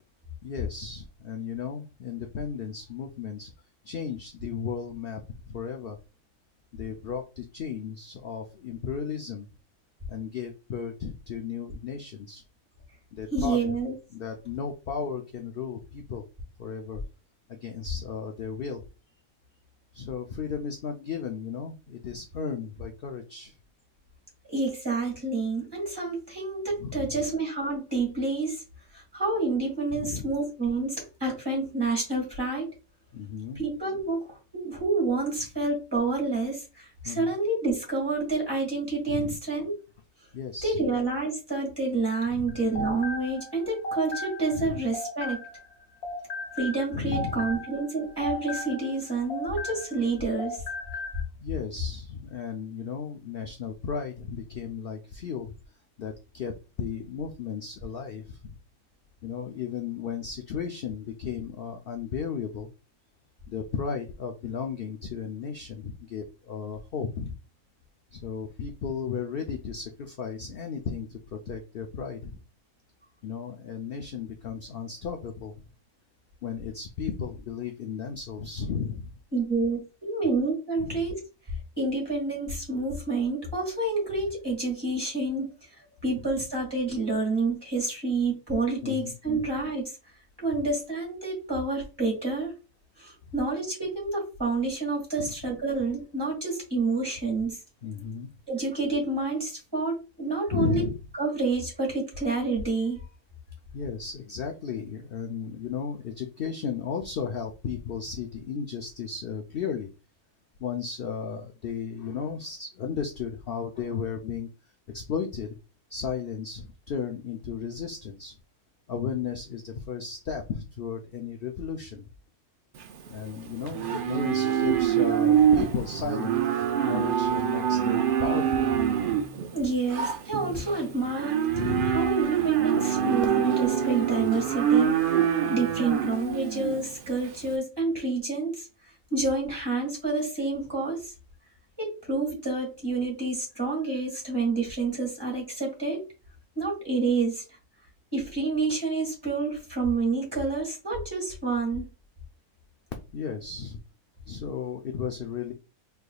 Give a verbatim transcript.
Yes, and you know, independence movements changed the world map forever. They broke the chains of imperialism and gave birth to new nations. They taught Yes. that no power can rule people forever against uh, their will. So freedom is not given, you know, it is earned by courage. Exactly. And something that touches my heart deeply is how independence movements affect national pride. Hmm. People who, who once felt powerless Hmm. suddenly discovered their identity and strength. They Yes. realized that their land, their language, and their culture deserve respect. Freedom creates confidence in every citizen, not just leaders. Yes, and you know, national pride became like fuel that kept the movements alive. You know, even when situation became uh, unbearable, the pride of belonging to a nation gave uh, hope. So people were ready to sacrifice anything to protect their pride. You know, a nation becomes unstoppable when its people believe in themselves. Yes, in many countries, independence movement also encouraged education. People started learning history, politics, Mhm. and rights to understand their power better. Knowledge became the foundation of the struggle, not just emotions. Mhm. Educated minds fought not only coverage but with clarity. Yes, exactly. And you know, education also help people see the injustice uh, clearly. Once uh, they, you know, s- understood how they were being exploited, silence turned into resistance. Awareness is the first step toward any revolution. And you know, ignorance keeps uh, people silent. Knowledge uh, makes them powerful. Yes, I also admire how independence movement respect diversity. Different languages, cultures, and regions join hands for the same cause. It proved that unity is strongest when differences are accepted, not erased. A free nation is built from many colors, not just one. Yes. So it was a really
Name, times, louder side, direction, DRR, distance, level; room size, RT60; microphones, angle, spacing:
voice 1, 0.4-3.5 3.8-6.0 6.7-9.5 10.1-12.4 13.1-13.8 14.1-16.2 16.6-17.0 17.5-18.8 19.9-23.5 26.8-27.3 29.9-30.3 33.1-33.6 37.0-37.3 39.1-39.4 40.3-40.8 42.3-42.6 44.5-44.8 46.9-47.4 51.4-55.5 56.0-58.6 59.2-62.7 63.5-67.3 68.1-72.4 73.2-75.5 76.4-79.1 80.8-81.0 86.4-86.5 88.8-89.4 95.2-95.3 97.8-98.3 100.5-101.0 103.7-109.9 110.6-114.5 114.9-115.5 115.9-118.3 118.9-122.0 123.1-126.4 126.8-129.0 131.5-132.1 153.1-153.8 154.3-155.5, left 6 dB, 60° left, 4 dB, 0.6 m, -34 dB
voice 2, 13.3-13.9 24.5-28.6 28.9-32.7 33.6-39.7 40.6-45.4 46.6-50.6 79.3-81.2 81.8-85.5 86.0-89.9 90.4-92.5 93.0-97.6 98.5-100.8 101.2-103.0 129.5-131.4 131.9-135.0 135.5-138.7 139.1-141.1 141.8-146.1 146.6-147.4 148.1-151.8, right 3 dB, 15° right, -2 dB, 2.1 m, -28 dB
sound 1, 42.5-45.7 46.0-50.1 50.4-51.2, left 1 dB, 85° left, 1.3 m, -36 dB
Livestock farm animals working animals, 122.8-137.5, right 9 dB, 85° right, 0.4 m, -25 dB
4.9 x 3.4 x 2.3 m, 0.30 s
omnidirectional pair, 1.5 m